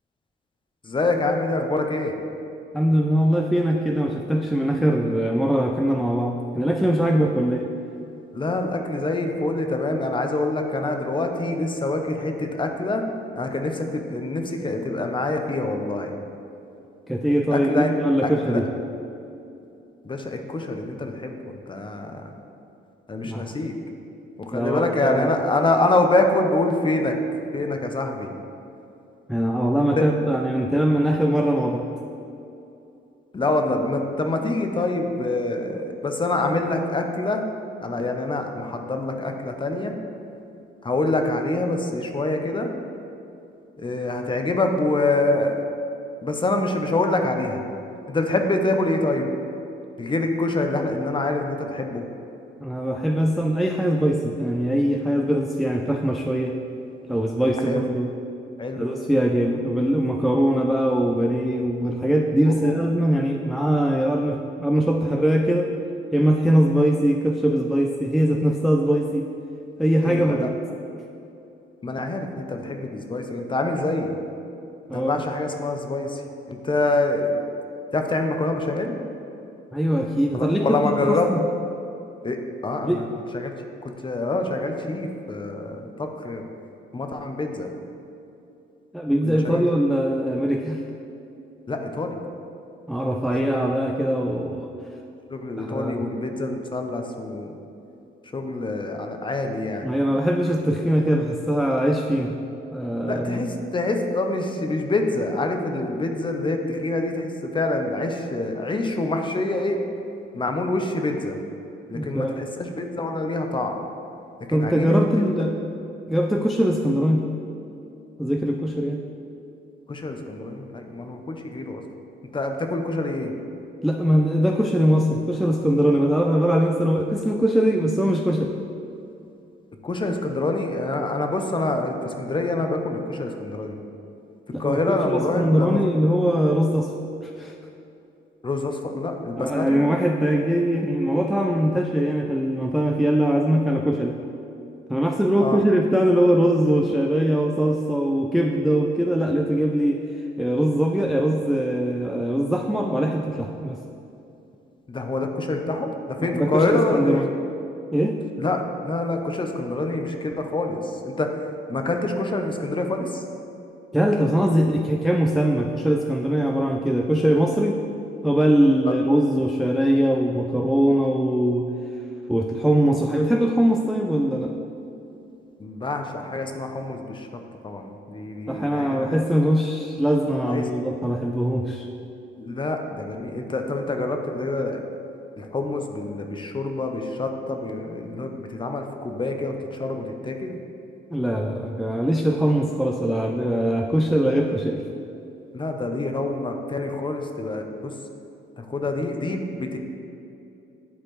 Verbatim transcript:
ازيك عامل ايه اخبارك ايه؟ الحمد لله. والله فينك كده؟ ما شفتكش من اخر مره كنا مع بعض. كان الاكل مش عاجبك ولا ايه؟ لا الاكل زي الفل تمام. انا عايز اقول لك انا دلوقتي لسه واكل حته اكله. انا كان نفسك تب... نفسي ك- تبقى معايا فيها والله. كانت ايه؟ طيب مين اكله ولا كشري؟ اكله باشا، الكشري اللي انت بتحبه انت. انا مش لا. ناسيك. لا وخلي بالك يعني والله. انا انا انا وباكل بقول فينك فينك يا صاحبي. يعني والله ما كانت يعني من تمام من اخر مره مع بعض. لا والله ما... طب ما تيجي طيب، آه، بس انا اعمل لك اكله. انا يعني انا محضر لك اكله تانية. هقول لك عليها بس شويه كده. آه، هتعجبك و بس انا مش مش هقول لك عليها. انت بتحب تاكل ايه طيب؟ غير الكشري اللي, احنا... اللي انا عارف ان انت بتحبه. انا بحب مثلا اي حاجه سبايسي، يعني اي حاجه سبايسي فيها، يعني فراخ مشويه لو سبايسي حلو. برضه حلو. ادوس فيها جامد، ومكرونه بقى وبانيه والحاجات دي. بس أوه. لازم يعني معاها يا قرن قرن شطه حراقه كده، يا اما طحينه سبايسي، كاتشب سبايسي، هي ذات نفسها سبايسي. اي حاجه ما انا بدوس. ما انا عارف ان انت بتحب السبايسي، انت عامل زيي. انا اه. بعشق حاجه اسمها سبايسي. انت تعرف تعمل مكرونه بشاميل؟ ايوه اكيد. طب ولا ليك في ولا ما الطبخ اصلا؟ جربت؟ ايه اه انا ليك. كنت شغال شي- كنت اه شغال شيف، آه، طبخ في مطعم بيتزا. لا، بيتزا كنا ايطالي شغالين. ولا امريكان؟ لا ايطالي. اه، رفاهيه بقى كده و... شغل الايطالي آه. والبيتزا المثلث وشغل آه، عالي يعني. هي ما بحبش التخينه كده، بحسها عيش فينو. لا آه. تحس تحس اه مش مش بيتزا. عارف البيتزا اللي هي التخينه دي تحس فعلا عيش. عيش ومحشيه ايه، معمول وش بيتزا. لكن ما ف- تحسهاش بيتزا ولا ليها طعم. طب لكن انت عجينه جربت ال... البيتزا. جربت الكشري الاسكندراني؟ ذكر الكشري يعني. كشري اسكندراني لا، ما هو باكلش غيره اصلا. انت بتاكل كشري ايه؟ لا، ما ده كشري مصري، كشري اسكندراني بتعرف عباره عن ايه؟ بس أنا- اسمه كشري بس هو مش كشري. الكشري الاسكندراني انا أنا بص، انا في اسكندريه انا باكل الكشري الاسكندراني. في لا، هو القاهره الكشري لما بروح الاسكندراني اللي لما هو رز اصفر. رز اصفر لا آه، يعني البسمتي. واحد جه يعني مطعم منتشر يعني في المنطقه اللي فيها، قال له عازمك على كشري. انا بحسب اللي هو اه الكشري بتاعنا اللي هو رز وشعريه وصلصه وكبده وكده، لا لقيته جاب لي رز ابيض، رز رز احمر وعليه حته لحمه بس. ده هو ده الكشري بتاعهم ده فين، في ده كشري القاهره ولا فين؟ اسكندراني. ايه؟ لا لا لا، كشري اسكندراني مش كده خالص. انت ما اكلتش كشري في اسكندريه خالص. كلت، بس انا قصدي ك- كمسمى كشري اسكندراني عباره عن كده كشري مصري. هو بقى اه الرز وشعريه ومكرونه و... والحمص والحاجات. بتحب الحمص طيب ولا لا؟ بعشق حاجه اسمها حمص بالشطه طبعا. دي دي احيانا ده بحس ملوش لازمه مع عايز. الموضوع فما بحبهوش. لا ده جميل. انت طب انت جربت اللي هو الحمص بال- بالشوربه بالشطه بال- اللي هو بتتعمل في كوبايه كده وتتشرب وتتاكل؟ لا لا، ماليش في الحمص خالص، ولا كشري ولا غير كشري. لا ده دي رونق تاني خالص. تبقى بص، تاخدها دي دي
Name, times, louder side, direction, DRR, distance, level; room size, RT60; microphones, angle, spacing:
voice 1, 0.8-2.1 8.3-13.1 13.3-16.1 17.5-17.9 18.2-18.7 20.0-22.4 23.1-23.8 24.4-27.2 27.5-28.3 29.8-30.1 33.3-37.5 37.8-40.0 40.8-42.7 43.8-45.6 46.2-47.6 48.1-49.3 50.0-52.1 57.7-57.9 58.6-58.8 62.5-62.8 70.0-70.5 71.8-74.1 74.9-76.2 76.5-77.4 77.9-79.0 80.3-81.3 82.2-83.0 83.3-83.5 83.8-86.5 86.9-87.7 89.2-89.7 91.7-92.2 93.4-93.7 95.3-97.5 98.3-99.9 103.1-109.8 110.3-111.4 111.9-113.8 114.4-115.1 119.9-121.8 122.3-123.3 129.8-133.8 134.6-135.9 138.4-139.9 145.4-145.6 154.9-157.2 158.4-161.4 161.7-163.2 168.8-169.0 175.6-179.2 180.5-180.7 182.4-184.8 185.4-190.6 195.5-197.9 198.6-199.8, left 2 dB, 25° left, 5 dB, 0.7 m, -26 dB
voice 2, 2.7-7.7 17.1-18.6 23.2-23.4 24.5-25.4 29.3-31.9 52.6-56.6 57.1-58.1 58.8-65.7 66.1-69.3 69.8-70.5 74.9-75.2 79.7-81.4 82.8-83.0 88.9-90.8 92.9-94.7 95.6-96.0 99.8-102.3 102.7-103.4 111.9-112.4 114.5-115.5 116.1-117.2 118.2-119.0 123.8-128.5 134.5-136.9 137.2-137.6 139.4-144.1 144.9-150.0 150.4-153.8 156.2-157.3 157.9-158.2 163.9-167.8 168.2-171.7 172.3-174.5 178.5-181.9 191.1-194.8, equal, ahead, 1 dB, 0.3 m, -22 dB
10.0 x 4.2 x 3.1 m, 2.7 s
cardioid pair, 90°, 20 cm